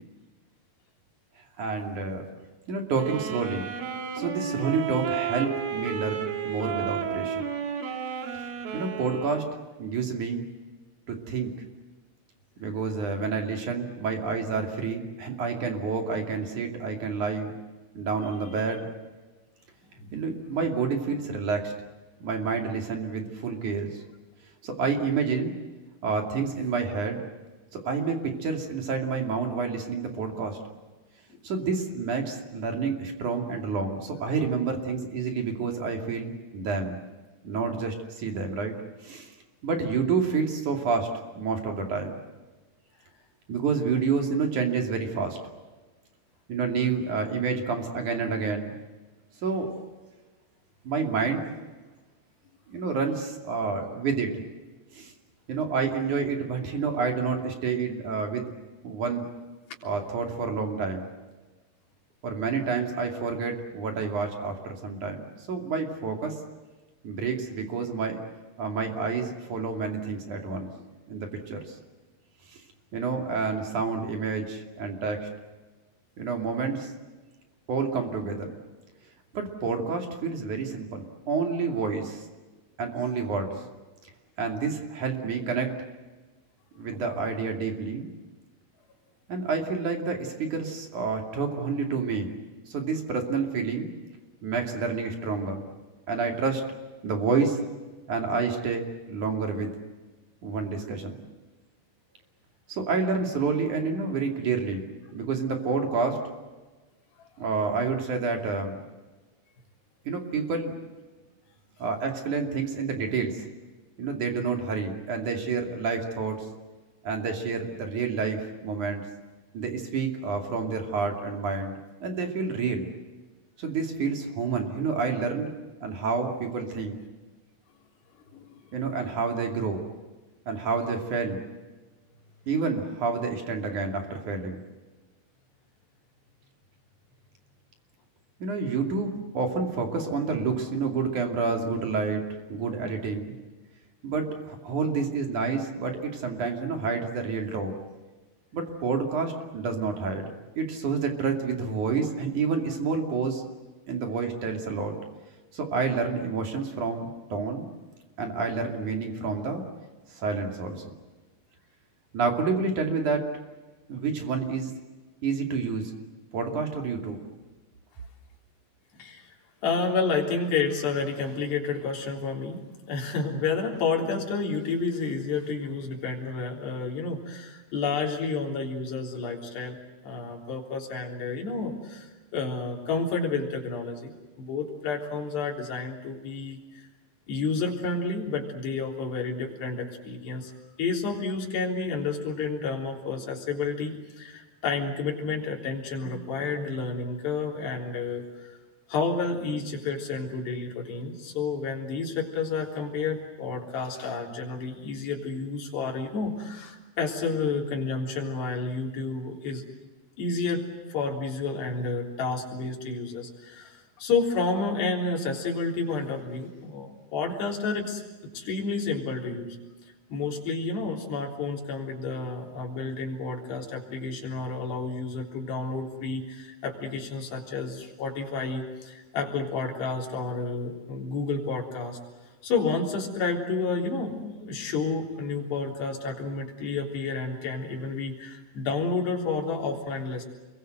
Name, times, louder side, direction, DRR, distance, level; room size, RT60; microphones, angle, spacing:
voice 1, 1.6-2.3 2.7-3.7 4.1-7.4 8.7-9.4 9.8-10.5 11.1-11.6 12.6-17.5 17.9-18.9 20.1-21.7 22.2-24.0 24.6-25.5 26.0-27.2 27.7-30.6 31.4-37.0 37.4-38.7 39.0-39.3 39.6-41.1 41.4-42.2 43.5-45.4 46.5-48.7 49.4-49.7 50.8-51.5 52.7-54.3 54.9-55.1 55.5-58.5 58.8-59.3 59.8-61.1 62.2-66.3 67.0-68.2 68.6-70.7 71.1-71.7 72.5-72.6 72.9-75.3 76.2-76.9 77.7-78.5 79.3-82.3 82.8-83.6 84.4-85.7 86.8-88.1 89.3-92.3 92.7-93.9 94.4-95.6 96.1-96.7 97.0-97.6 98.1-99.7 100.4-101.1 102.7-106.2 107.4-108.8 110.1-110.7 111.8-113.5 114.0-116.5 117.0-119.0 119.5-122.9 123.6-125.5 125.8-127.0 128.7-129.8 130.5-131.4 132.5-134.6 138.4-142.2 142.5-143.3 144.0-147.7 148.5-153.4 153.9-155.0 155.5-157.7 158.2-159.6 160.1-160.8 162.1-163.3 163.9-164.7 165.2-165.9 166.3-167.2, right 5 dB, 45° right, 3 dB, 3.6 m, -29 dB
Sax Tenor - A minor, 2.9-9.5, right 7 dB, 85° right, 4.7 m, -32 dB
voice 2, 169.6-172.6 172.9-179.8 180.0-182.1 182.3-186.6 187.3-190.5 190.8-198.6 198.9-209.6 210.2-210.6 210.9-218.0 218.3-219.6 220.1-232.0 232.4-240.2, left 4 dB, 60° left, 0 dB, 5.6 m, -30 dB
29.0 x 23.0 x 7.9 m, 1.2 s
omnidirectional pair, 5.5 m